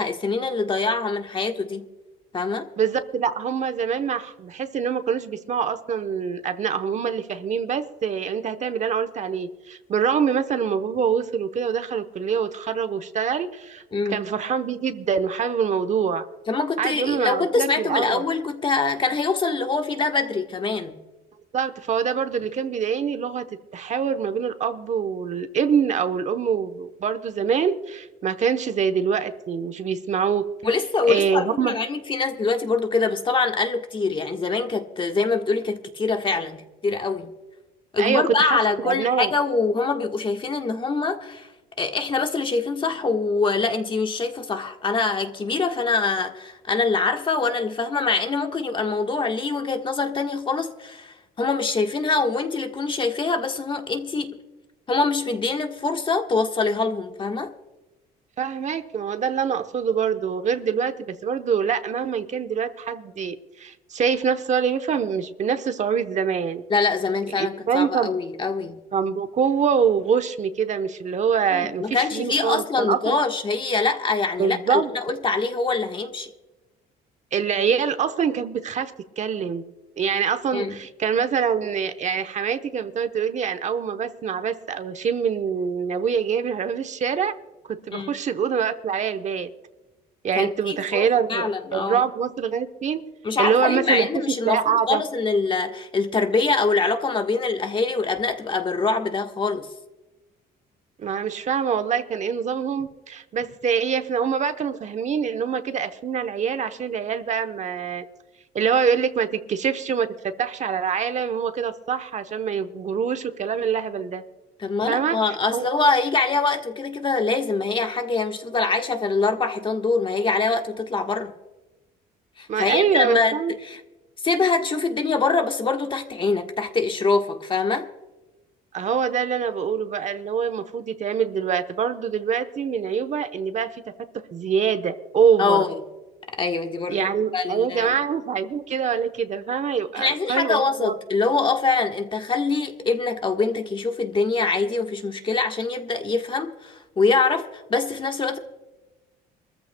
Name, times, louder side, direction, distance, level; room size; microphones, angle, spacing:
voice 1, 0.0-1.9 2.3-2.7 13.9-14.2 16.5-21.0 30.6-37.3 37.9-41.5 41.8-54.4 54.9-57.5 66.7-68.8 71.5-76.3 80.5-80.8 87.9-88.1 90.3-92.0 93.2-94.6 94.9-99.7 114.6-121.3 122.4-123.3 123.6-123.8 124.2-127.9 135.4-135.8 136.3-137.1 137.3-138.0 139.9-148.4, left 4 dB, 30° left, 1.3 m, -24 dB
voice 2, 2.8-13.8 14.1-16.2 16.8-18.2 21.5-30.4 31.1-31.7 38.0-39.3 58.4-66.6 67.4-68.1 68.9-73.2 74.4-74.9 77.3-87.3 87.7-89.5 90.2-93.0 93.4-94.1 94.4-95.0 101.0-108.0 108.5-114.2 114.9-115.2 115.5-115.7 122.5-123.5 128.7-133.8 134.3-135.6 136.9-140.9, right 7 dB, 45° right, 0.9 m, -25 dB
24.5 x 14.0 x 2.2 m
cardioid pair, 110°, 17 cm